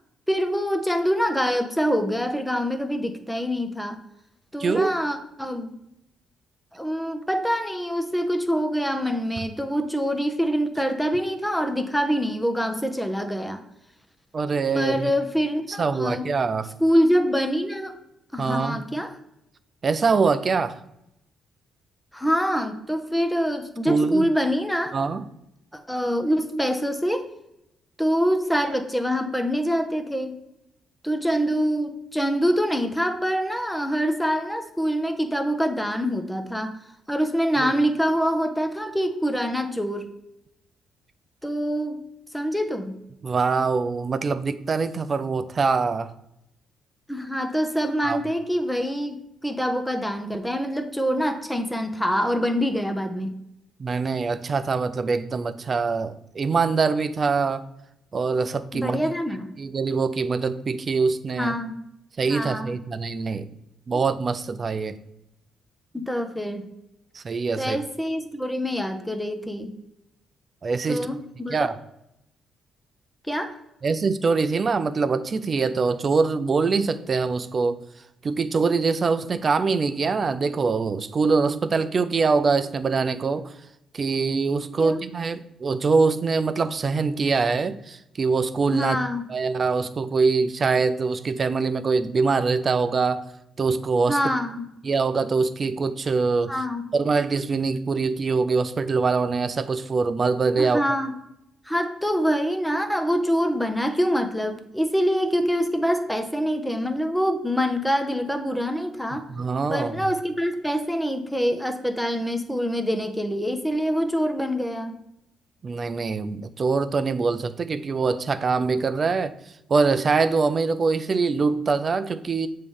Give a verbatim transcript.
फिर वो चंदू ना गायब सा हो गया, फिर गांव में कभी दिखता ही नहीं था। तो क्यों? ना अ, अम, पता नहीं उससे कुछ हो गया मन में, तो वो चोरी फिर करता भी नहीं था और दिखा भी नहीं, वो गांव से चला गया। अरे, पर फिर ना ऐसा हुआ क्या? अ, स्कूल जब बनी ना। हाँ हाँ, क्या? ऐसा हुआ क्या? हाँ तो फिर अ, जब स्कूल। स्कूल बनी ना हाँ। अ, उस पैसों से, तो सारे बच्चे वहां पढ़ने जाते थे। तो चंदू चंदू तो नहीं था, पर ना हर साल ना स्कूल में किताबों का दान होता था, और उसमें नाम लिखा हुआ होता था कि एक पुराना चोर। तो समझे तुम? वाह, मतलब दिखता नहीं था पर वो था। हाँ, तो सब मानते हाँ। हैं कि वही किताबों का दान करता है, मतलब चोर ना अच्छा इंसान था और बन भी गया बाद में। नहीं नहीं, अच्छा था, मतलब एकदम अच्छा। ईमानदार भी था। और सबकी बढ़िया मदद था ना। की, गरीबों की मदद भी की उसने। हाँ सही था, सही था, हाँ। नहीं नहीं। बहुत मस्त था ये। तो फिर सही है, तो सही। ऐसे स्टोरी में याद कर रही थी। ऐसी तो स्टोरी थी क्या? बोलो, क्या? ऐसी स्टोरी थी ना, मतलब अच्छी थी ये तो। चोर बोल नहीं सकते हम उसको, क्योंकि चोरी जैसा उसने काम ही नहीं किया ना। देखो, स्कूल और अस्पताल क्यों किया होगा इसने बनाने को? कि उसको क्यों? क्या है, वो जो उसने मतलब सहन किया है, कि वो स्कूल ना जा हाँ पाया, उसको कोई शायद उसकी फैमिली में कोई बीमार रहता होगा, तो उसको हॉस्पिटल हाँ किया होगा, तो उसकी कुछ हाँ फॉर्मेलिटीज भी नहीं पूरी की होगी हॉस्पिटल वालों ने, ऐसा कुछ फॉर मर मर गया होगा। हाँ हाँ, तो वही ना, वो चोर बना क्यों, मतलब इसीलिए क्योंकि उसके पास पैसे नहीं थे, मतलब वो मन का दिल का बुरा नहीं था। पर ना हाँ। उसके पास पैसे नहीं थे अस्पताल में स्कूल में देने के लिए, इसीलिए वो चोर बन गया। नहीं नहीं, चोर तो नहीं बोल सकते, क्योंकि वो अच्छा काम भी कर रहा है। और शायद वो अमीर को इसीलिए लूटता था, क्योंकि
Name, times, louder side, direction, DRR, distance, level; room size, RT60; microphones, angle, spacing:
voice 1, 0.3-4.0 4.5-5.7 6.7-13.6 14.7-16.3 16.8-17.9 18.3-19.1 22.1-24.9 25.7-27.2 28.0-30.4 31.0-36.7 37.1-40.0 41.4-43.0 47.1-53.3 58.7-59.5 61.4-61.8 62.3-62.7 65.9-66.7 67.6-69.7 70.9-71.7 73.3-73.5 84.8-85.0 88.7-89.2 94.1-94.7 96.5-96.9 100.6-101.1 101.7-109.3 109.7-115.0, equal, 5° left, 6 dB, 0.8 m, -25 dB
voice 2, 4.6-5.0 14.3-15.1 15.8-16.7 18.4-18.8 19.8-20.8 23.9-24.3 24.9-25.2 37.6-37.7 43.2-46.1 48.0-48.2 53.8-57.6 58.1-59.0 59.6-61.6 62.2-63.5 63.9-65.0 67.1-67.8 70.6-71.1 71.5-71.7 73.8-77.8 78.2-83.5 83.9-89.0 89.3-93.2 93.6-94.2 94.8-96.6 96.9-100.8 109.3-110.1 115.6-119.3 119.7-122.5, right 4 dB, 40° right, 11 dB, 0.5 m, -23 dB
6.9 x 3.2 x 5.4 m, 0.83 s
cardioid pair, 90°, 0 cm